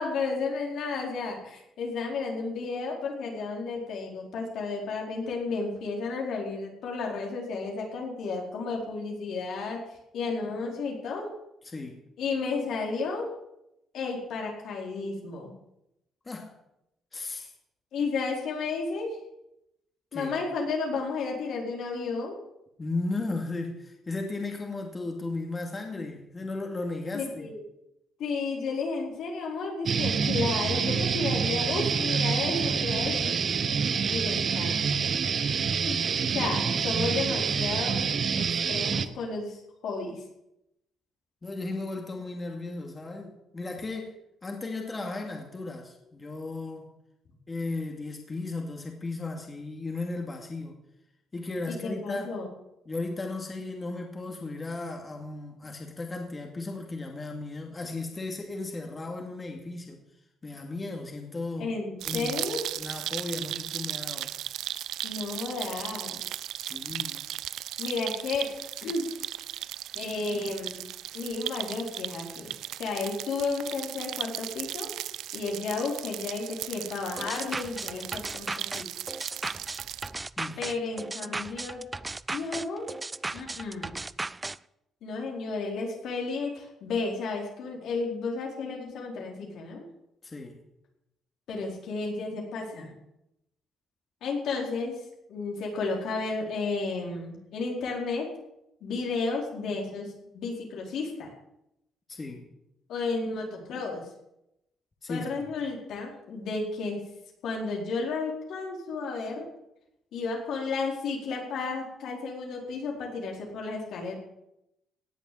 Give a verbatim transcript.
pero eso no es nada, o sea, estaba mirando un video porque allá donde te digo, Pascal del Parapente, me empiezan a salir por las redes sociales esa cantidad como de publicidad y anuncios y todo, Sí. y me salió el paracaidismo. ¿Y sabes qué me dice? Mamá, ¿y ¿Qué? cuándo nos vamos a ir a tirar de un avión? No, ese ese tiene como tu, tu misma sangre. Ese no lo, lo Sí, negaste. sí. Sí, yo le dije, ¿en serio, amor? Dice que claro, yo te tiraría, uff, mira eso, mira eso. Y le encanta. O sea, somos demasiado extremos con los hobbies. No, yo sí me he vuelto muy nervioso, ¿sabes? Mira que antes yo trabajaba en alturas. Yo eh, diez pisos, doce pisos así, y uno en el vacío. Y que verás ¿Y que qué ahorita, pasó? yo ahorita no sé, no me puedo subir a, a, un- a cierta cantidad de pisos porque ya me da miedo. Así estés encerrado en un edificio, me da miedo, siento ¿En como serio? una fobia, no sé qué me ha dado. No jodas. Sí, Mira que eh, mi hijo mayor que es así. O sea, él sube un tercer, cuarto piso y él ya, uf, él ya dice que para bajarme y ya le falta un poquito. Pero en cambio, yo, mm, mm. No, señor, él es feliz. Ve, sabes que un- él, vos sabes que a él le gusta montar en cicla, ¿no? sí, Pero es que él ya se pasa. Entonces, mm, se coloca a ver eh, en internet videos de esos bicicrossistas sí, o en motocross. sí, Pues sí. resulta de que es- cuando yo lo alcanzo a ver, iba con la cicla para acá al segundo piso para tirarse por las escaleras.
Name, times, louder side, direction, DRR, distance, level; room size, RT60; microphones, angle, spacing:
voice 1, 0.0-9.8 10.1-11.3 12.2-13.3 13.9-15.5 17.3-17.4 17.9-19.2 20.1-22.4 27.1-27.6 28.2-33.4 34.1-35.0 35.8-36.0 36.3-38.0 38.4-39.6 39.8-40.2 51.7-52.5 61.6-62.6 65.0-66.2 67.8-68.5 68.8-69.1 69.9-70.9 71.1-72.5 72.8-74.9 75.3-78.9 80.6-81.8 82.3-82.9 83.3-84.0 85.0-89.8 91.5-92.9 94.2-95.0 95.3-98.3 98.8-101.3 102.9-104.0 105.1-107.0 107.4-109.5 110.1-114.1, left 4 dB, 75° left, 0 dB, 4.4 m, -32 dB
voice 2, 11.6-12.0 16.3-16.5 17.1-17.5 20.1-20.3 22.8-27.5 36.2-36.9 41.4-46.9 47.5-50.8 51.3-52.3 52.9-60.0 60.4-61.7 62.1-62.4 62.8-64.3 66.5-67.2 80.4-80.6 90.2-90.6 102.1-102.4 105.0-105.4, left 3 dB, 30° left, 2 dB, 2.5 m, -35 dB
sound 1, 29.9-39.1, right 6 dB, 50° right, 0.9 m, -27 dB
sound 2, 62.0-80.1, right 12 dB, 85° right, 0.4 m, -37 dB
sound 3, 77.2-84.6, right 3 dB, 20° right, 0.4 m, -36 dB
18.0 x 7.3 x 7.8 m, 0.85 s
cardioid pair, 90°, 0 cm